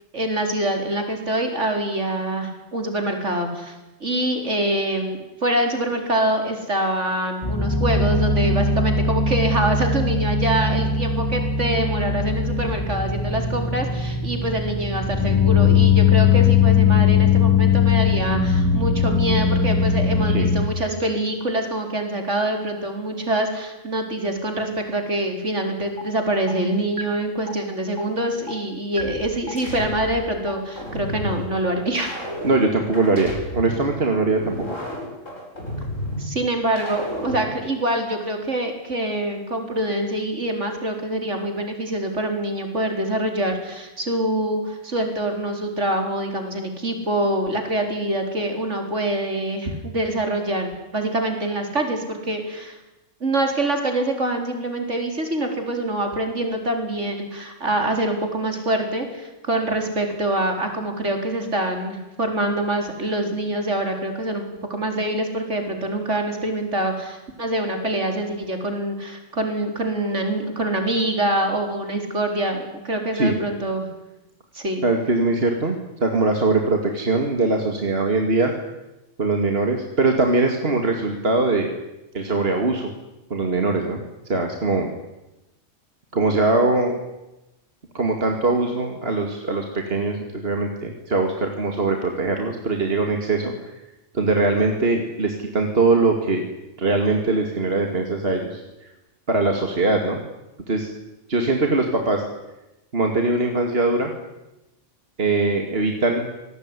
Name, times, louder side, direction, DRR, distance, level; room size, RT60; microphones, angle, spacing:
voice 1, 0.1-32.1 36.2-52.8 53.2-64.4 64.7-73.9 74.5-74.8, right 1 dB, 70° right, 4 dB, 4.9 m, -25 dB
sound 1, 7.4-20.6, left 5 dB, 20° left, 2.3 m, -19 dB
sound 2, 26.0-26.1 26.5-26.6 27.0-27.1 27.5-27.6 28.0-28.1 28.5-28.6 29.0-29.1 29.5-29.6 30.0-30.1 30.5-30.6, equal, 35° right, 4.2 m, -31 dB
sound 3, 29.0-30.3 30.8-31.5 32.0-33.9 34.4-36.3 36.8-37.5, left 1 dB, 85° left, 8.5 m, -32 dB
voice 2, 32.4-34.7 73.1-73.4 74.8-78.5 79.2-81.7 82.1-82.9 83.3-84.0 84.3-84.9 86.1-86.9 87.9-93.5 94.1-96.5 96.8-98.6 99.3-100.2 100.7-100.9 101.3-102.2 102.9-104.1 105.2-106.3, right 3 dB, 50° right, 3 dB, 2.5 m, -21 dB
26.5 x 19.0 x 9.9 m, 1.0 s
omnidirectional pair, 1.3 m